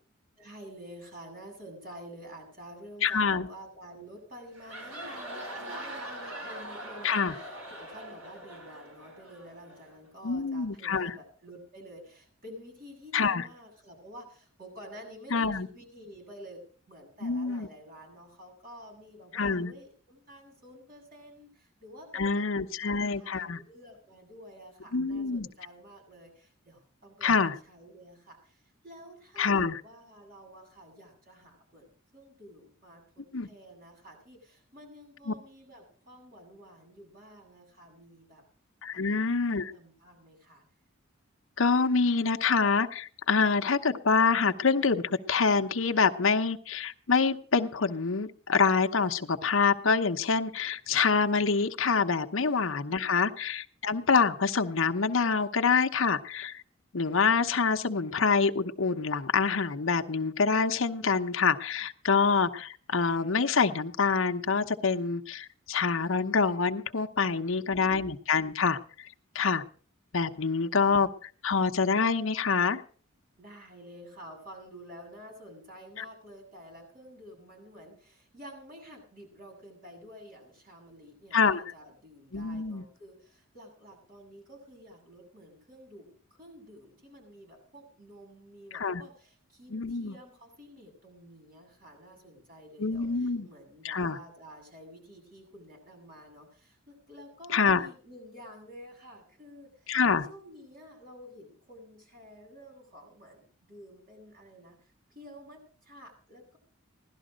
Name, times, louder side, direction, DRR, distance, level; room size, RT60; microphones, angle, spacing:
voice 1, 0.4-33.0 33.4-38.4 38.9-40.6 52.3-53.4 67.1-67.9 70.4-70.8 73.4-100.0 100.3-106.6, equal, 40° right, 0 dB, 7.5 m, -50 dB
voice 2, 3.0-3.5 7.0-7.3 10.2-11.1 13.1-13.4 15.3-15.7 17.2-17.7 19.3-19.7 22.1-23.6 24.9-25.5 27.2-27.5 29.4-29.8 33.3-33.5 35.3-35.4 38.8-39.7 41.6-56.6 56.9-69.1 69.3-69.6 70.1-71.1 71.4-72.8 76.0-76.1 81.3-81.6 82.3-82.8 88.7-89.0 89.7-90.1 92.8-93.5 93.8-94.2 97.5-97.8 99.9-100.3, left 5 dB, 65° left, 7 dB, 0.9 m, -26 dB
sound 1, 4.4-10.0, right 1 dB, 75° right, 4.8 m, -42 dB
17.0 x 12.0 x 5.2 m, 0.43 s
head